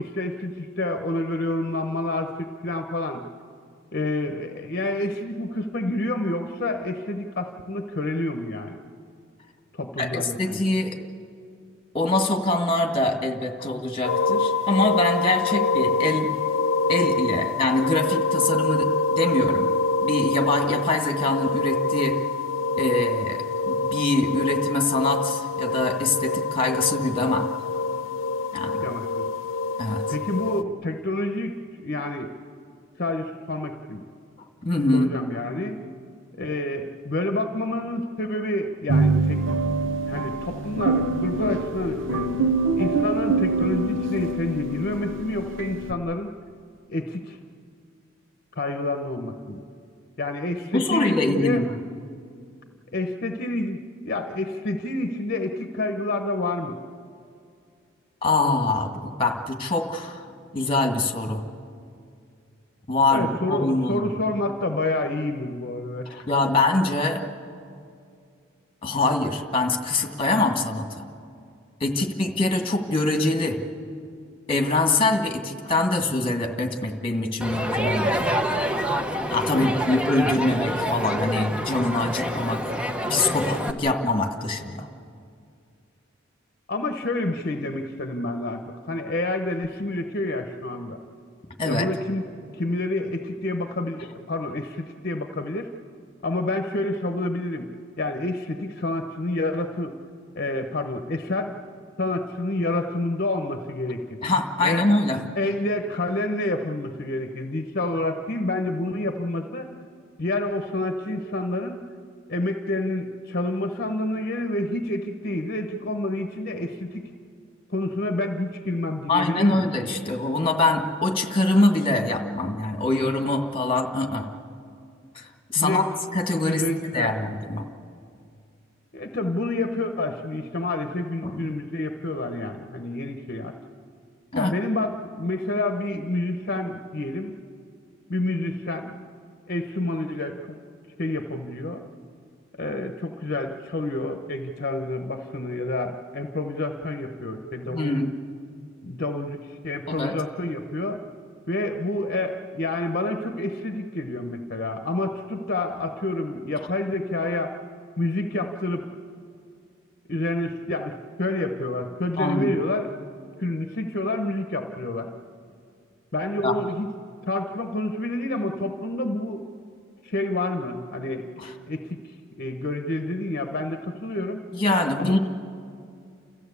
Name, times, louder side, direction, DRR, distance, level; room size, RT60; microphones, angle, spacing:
voice 1, 0.0-3.2 3.9-8.8 9.7-10.6 28.5-29.3 30.1-31.6 31.8-32.3 33.0-34.0 34.9-35.8 36.4-39.4 40.1-42.3 42.8-46.3 46.9-47.4 48.6-49.6 50.2-51.6 52.9-53.8 54.0-56.8 63.1-66.3 79.5-79.7 86.7-91.0 91.6-92.2 92.5-95.7 96.2-97.7 98.0-100.0 100.4-101.5 102.0-104.2 104.6-104.8 105.4-109.7 110.2-111.8 112.3-117.0 117.7-119.7 125.5-125.9 126.4-127.3 128.9-133.5 134.3-137.3 138.1-139.0 139.5-140.6 141.0-141.8 142.6-148.0 148.8-151.0 151.5-157.5 158.0-158.8 160.1-162.9 163.4-165.1 166.1-166.9 167.3-169.4 170.0-171.3 171.7-171.8 172.4-174.4 175.0-175.2, left 2 dB, 50° left, 5 dB, 1.0 m, -28 dB
voice 2, 10.0-11.0 11.9-16.3 16.9-19.7 20.0-22.2 22.8-27.5 28.5-28.8 29.8-30.0 34.6-35.1 50.7-51.8 58.2-60.3 60.5-61.4 62.9-64.1 66.1-67.2 68.8-70.9 71.8-73.6 74.5-78.3 79.3-82.6 83.1-84.9 91.6-91.9 104.2-105.2 119.1-124.3 125.2-125.3 125.5-125.9 126.1-127.6 131.2-131.5 134.3-134.5 147.7-148.1 149.9-150.1 162.2-162.5 166.4-166.5 171.4-171.5 174.5-175.2, left 2 dB, 30° left, 4 dB, 1.9 m, -24 dB
sound 1, 14.0-30.6, left 3 dB, 85° left, 0.7 m, -25 dB
sound 2, 38.9-45.9, right 3 dB, 75° right, 1.0 m, -24 dB
Crowd, 77.4-83.7, equal, 5° right, 1.0 m, -27 dB
30.0 x 14.5 x 8.3 m, 2.3 s
head